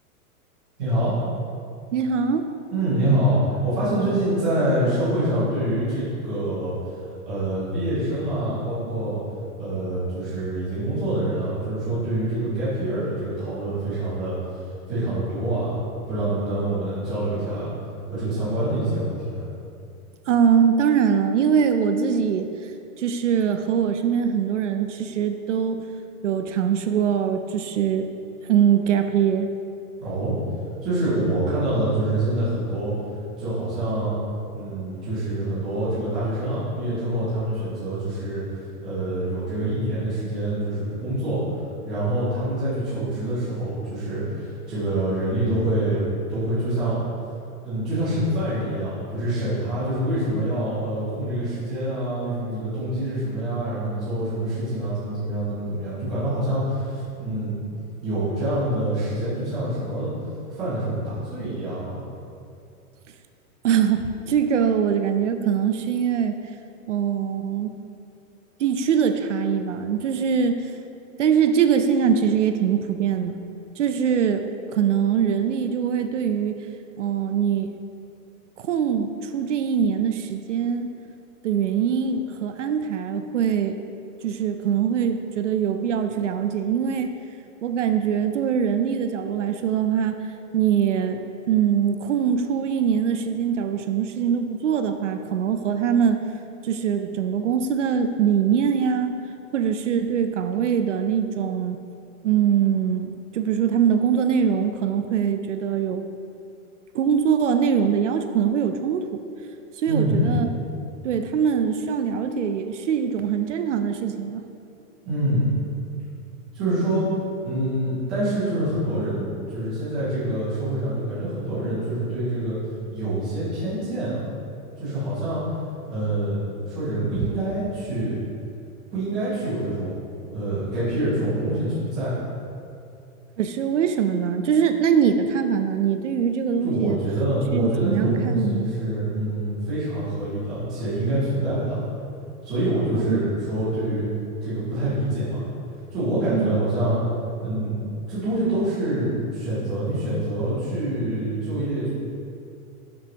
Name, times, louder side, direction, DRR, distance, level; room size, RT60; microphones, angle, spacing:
voice 1, 0.8-1.2 2.7-9.2 9.6-14.3 14.9-15.7 16.1-17.7 18.1-19.4 30.0-30.3 30.8-32.9 33.4-34.1 34.5-46.0 46.3-47.0 47.6-57.6 58.0-60.1 60.5-62.0 109.9-110.4 115.0-115.5 116.5-117.0 117.4-122.5 122.9-124.3 124.8-125.4 125.9-126.4 126.7-128.2 128.9-129.9 130.3-132.2 136.6-141.8 142.4-144.1 144.4-145.4 145.9-147.0 147.4-151.9, right 1 dB, 5° right, -13 dB, 0.4 m, -26 dB
voice 2, 1.9-2.5 20.3-22.7 23.0-25.9 26.2-28.1 28.5-29.5 63.6-66.4 66.9-67.8 68.6-70.6 71.2-73.4 73.8-74.5 74.7-76.7 77.0-77.7 78.6-80.9 81.4-83.8 84.2-87.1 87.6-90.2 90.5-91.2 91.5-96.2 96.6-99.1 99.5-101.8 102.2-106.1 106.9-109.1 109.8-110.5 111.0-114.4 133.4-137.0 137.5-138.7 143.0-143.2 146.3-146.7, right 7 dB, 55° right, 8 dB, 0.5 m, -22 dB
12.0 x 6.0 x 2.9 m, 2.6 s
supercardioid pair, 175°, 45 cm